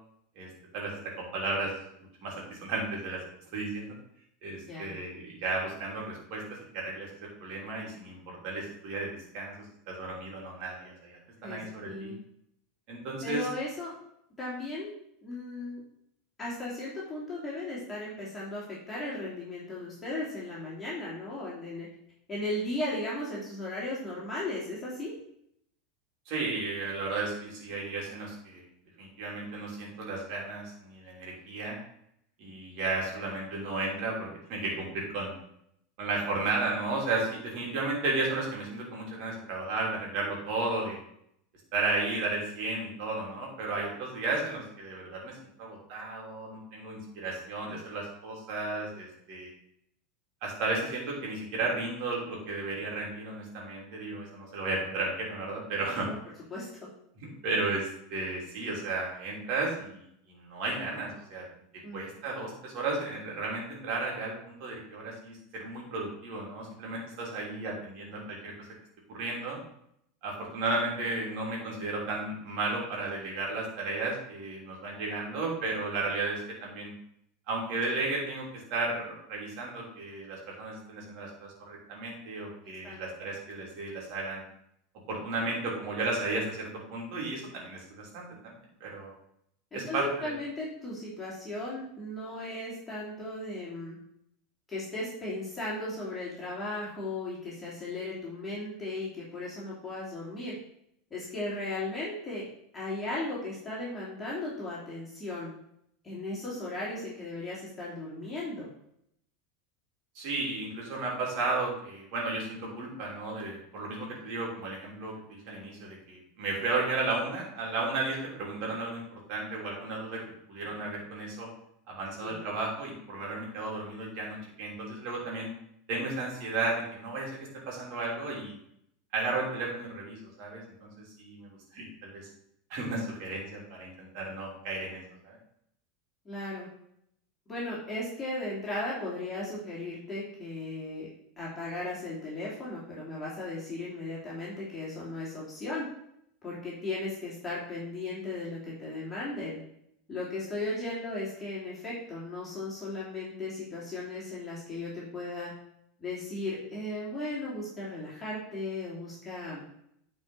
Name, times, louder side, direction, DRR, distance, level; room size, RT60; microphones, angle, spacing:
voice 1, 0.4-1.7 2.2-3.2 3.5-3.9 4.4-6.4 6.7-12.1 12.9-13.5 26.3-28.6 29.0-31.8 32.4-35.3 36.0-41.0 41.7-45.3 45.6-49.5 50.4-56.1 57.2-61.4 61.9-68.5 69.1-69.6 70.2-76.9 77.5-84.4 85.1-88.5 88.8-89.1 89.7-90.3 110.1-120.2 120.5-121.5 121.9-125.5 125.9-127.4 127.7-128.6 129.1-130.9 131.2-132.3 132.7-135.3, right 3 dB, 50° right, -2 dB, 3.1 m, -34 dB
voice 2, 11.4-12.2 13.2-13.9 14.4-15.8 16.4-21.9 22.3-25.1 56.1-56.2 56.5-56.7 61.8-62.0 82.8-83.0 89.7-94.0 94.7-100.5 101.1-102.4 102.7-105.5 106.0-108.7 122.2-122.4 136.2-136.7 137.5-141.1 141.4-145.8 146.4-149.6 150.1-155.5 156.0-159.6, left 2 dB, 20° left, -7 dB, 2.9 m, -36 dB
9.5 x 4.7 x 4.1 m, 0.73 s
figure-of-eight pair, 80°, 0 cm